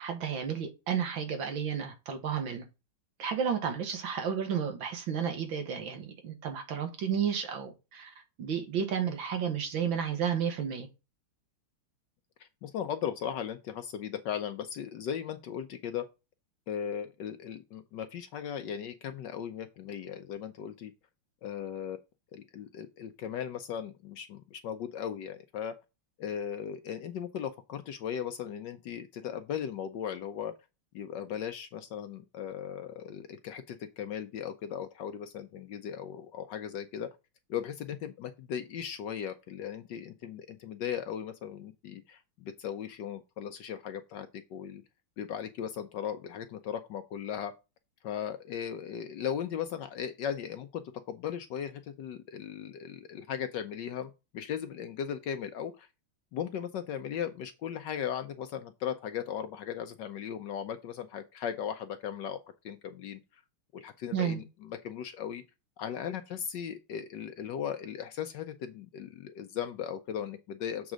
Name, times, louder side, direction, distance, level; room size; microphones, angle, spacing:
voice 1, 0.0-2.7 3.2-10.9 64.1-64.4, right 7 dB, 65° right, 2.1 m, -32 dB
voice 2, 12.4-16.1 16.7-20.9 21.4-22.0 22.3-25.7 26.2-30.5 30.9-37.1 37.5-44.8 45.2-47.5 48.0-55.9 56.3-63.4 63.7-65.4 65.8-70.9, left 8 dB, 70° left, 1.1 m, -37 dB
7.1 x 3.8 x 6.2 m
omnidirectional pair, 2.3 m